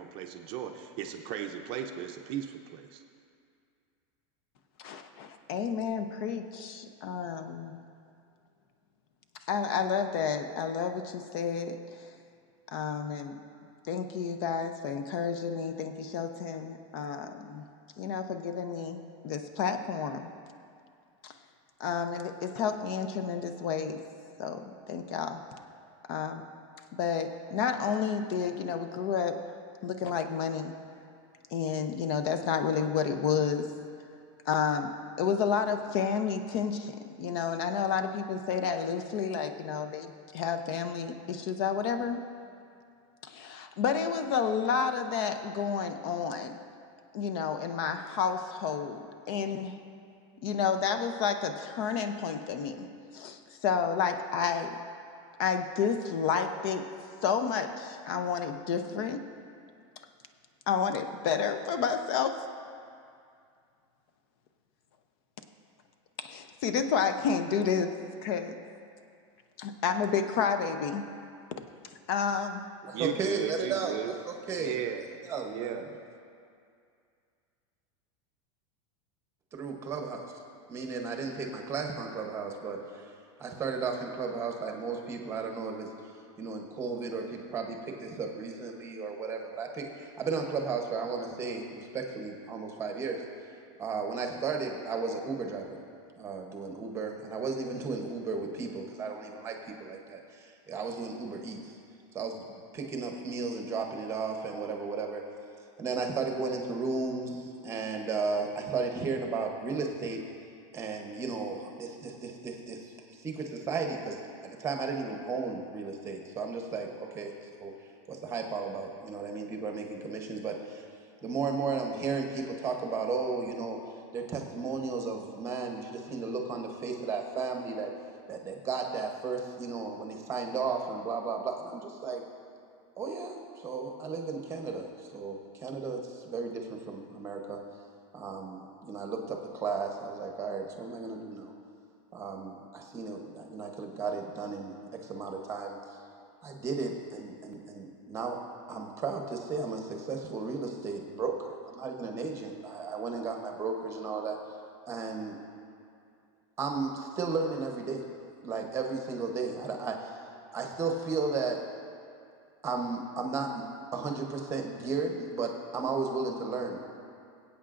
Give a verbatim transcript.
place of joy. It's a crazy place, but it's a peaceful place. Amen. Preach. Um, I, I love that. I love what you said. Um, and thank you guys for encouraging me. Thank you, Shelton, um, you know, for giving me this platform. Um, and it's helped me in tremendous ways. So thank y'all. Um, but not only did, you know, we grew up looking like money, and, you know, that's not really what it was. Um, it was a lot of family tension, you know, and I know a lot of people say that loosely, like, you know, they have family issues or whatever. But it was a lot of that going on, you know, in my household. And, you know, that was like a turning point for me. So, like, I I disliked it so much. I wanted different. I wanted better for myself. See, this is why I can't do this, because I'm a big crybaby. Um, It's okay, let it out. It's okay. Yeah. Oh, yeah. Through Clubhouse, meaning I didn't take my class on Clubhouse, but I started off in Clubhouse like most people. I don't know if it's, you know, in COVID, or people probably picked this up recently or whatever. But I picked, I've been on Clubhouse for, I want to say, respectfully, almost five years. Uh, when I started, I was an Uber driver. Uh, doing Uber, and I wasn't even doing Uber with people because I don't even like people like that. Yeah, I was doing Uber Eats, so I was picking up meals and dropping it off and whatever, whatever. And then I started going into rooms, and uh, I started hearing about real estate and, you know, this this this this, this secret society, because at the time I didn't even own real estate. So I'm just like, okay, so what's the hype all about? You know what I mean? People are making commissions, but the more and more I'm hearing people talk about, oh, you know, their testimonials of, man, you should have seen the look on the face of that family that, that, that got that first, you know, when they signed off and blah, blah, blah. And I'm just like, oh, yeah. So I live in Canada. So Canada is very different from America. Um, you know, I looked up the class. I was like, all right, so what am I going to do now? Um, I seen it, you know, I could have got it done in X amount of time. I did it, and, and, and now I'm proud to say I'm a successful real estate broker. I'm not even an agent. I, I went and got my brokerage and all that, and I'm still learning every day, like every single day. I, I, I still feel that I'm I'm not one hundred percent geared, but I'm always willing to learn.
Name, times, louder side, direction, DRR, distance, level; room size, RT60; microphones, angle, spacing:
voice 1, 0.0-3.0 72.9-74.1 74.5-75.0 75.4-76.0, right 10 dB, 35° right, 5 dB, 0.5 m, -36 dB
voice 2, 4.8-7.8 9.5-11.8 12.7-13.4 13.9-17.6 18.0-20.3 21.2-21.3 21.8-24.0 24.4-25.4 26.1-26.5 26.9-29.4 29.8-30.7 31.5-33.7 34.5-34.9 35.2-42.2 43.2-46.6 47.1-49.0 49.3-49.8 50.4-52.9 53.1-54.8 55.4-56.9 57.2-59.2 60.7-62.4 66.2-67.9 68.2-68.6 69.6-71.0 72.1-72.6, left 7 dB, 50° left, 8 dB, 0.6 m, -30 dB
voice 3, 72.9-74.8 75.2-75.7 79.5-80.3 80.7-83.1 83.4-85.9 86.4-93.2 93.8-95.8 96.2-101.8 102.1-105.2 105.8-110.2 110.7-117.7 118.1-120.9 121.2-123.8 124.1-127.9 128.3-132.2 133.0-137.6 138.1-141.5 142.1-144.8 145.0-145.8 146.4-148.4 148.7-154.4 154.9-155.4 156.6-158.0 158.4-160.2 160.5-161.6 162.6-166.8, right 4 dB, 15° right, 2 dB, 0.9 m, -34 dB
22.0 x 8.4 x 2.5 m, 2.4 s
supercardioid pair, 170°, 16 cm